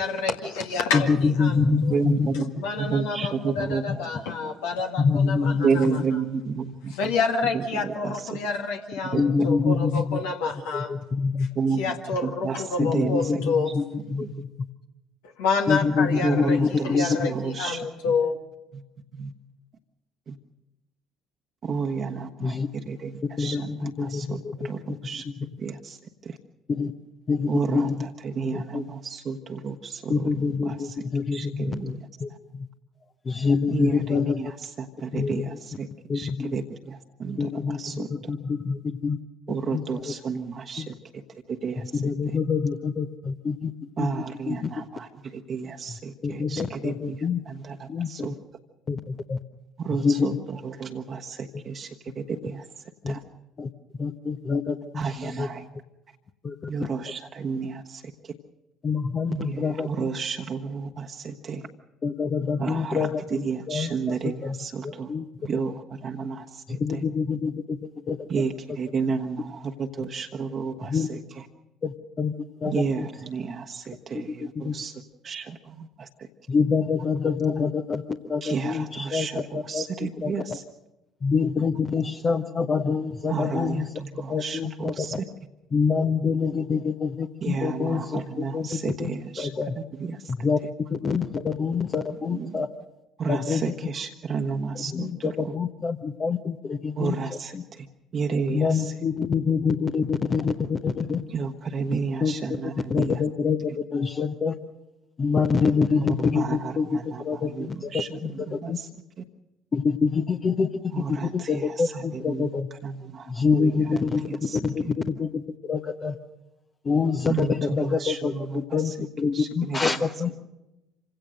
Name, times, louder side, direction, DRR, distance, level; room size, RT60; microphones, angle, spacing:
voice 1, 0.0-2.0 2.3-6.0 6.9-10.9 11.8-13.7 15.4-18.4, left 4 dB, 70° left, 2 dB, 1.9 m, -28 dB
voice 2, 0.9-2.4 3.9-4.0 5.0-5.7 9.1-10.2 10.7-11.5 12.8-13.8 14.1-14.3 14.6-14.7 15.7-17.3 22.4-22.7 23.4-24.6 24.9-25.0 26.7-26.9 27.3-28.1 28.5-28.8 30.1-31.9 32.2-32.7 33.3-34.4 35.1-35.5 36.1-36.6 37.4-39.2 39.7-40.0 40.8-40.9 41.9-43.7 44.0-44.1 44.5-44.7 46.2-47.4 47.9-48.3 48.9-49.4 50.0-50.4 53.0-53.2 53.6-53.7 54.0-54.8 55.2-55.5 56.4-56.7 58.8-60.1 62.0-63.4 63.7-63.9 64.2-64.6 64.8-65.3 66.7-67.8 68.1-68.2 70.9-71.1 71.8-72.3 72.6-73.1 74.5-74.8 76.5-78.0 78.3-79.8 80.2-80.6 81.2-83.9 84.3-85.2 85.7-89.1 89.4-89.7 90.4-90.6 90.9-92.7 93.3-93.6 94.9-97.1 97.5-97.6 98.5-101.2 101.9-102.3 102.9-104.6 105.2-106.9 107.2-108.8 109.7-110.7 111.0-112.7 113.3-114.3 114.6-116.2 116.8-120.4, left 5 dB, 35° left, 4 dB, 1.1 m, -26 dB
voice 3, 1.6-4.0 5.6-7.1 7.5-8.4 9.0-9.5 11.5-13.2 14.1-14.4 16.2-17.8 18.1-18.2 18.7-18.8 19.1-19.3 20.3-20.4 21.6-22.6 22.9-25.3 25.6-26.0 26.2-26.4 27.5-31.0 31.3-32.4 33.7-35.9 36.1-38.3 39.5-41.2 41.5-42.0 42.3-42.4 44.0-48.4 49.8-52.7 53.1-53.2 54.9-55.7 56.7-58.3 59.3-61.7 62.6-65.1 65.4-67.0 68.3-71.5 72.7-76.1 78.4-80.6 83.2-85.2 87.4-90.3 92.2-92.6 93.2-95.5 97.0-97.9 98.1-98.9 101.3-103.2 106.0-108.9 109.2-109.3 110.9-114.9 117.3-119.1 119.3-120.0, right 5 dB, 45° right, 2 dB, 1.3 m, -32 dB
27.0 x 17.0 x 6.5 m, 0.97 s
figure-of-eight pair, 55°, 0 cm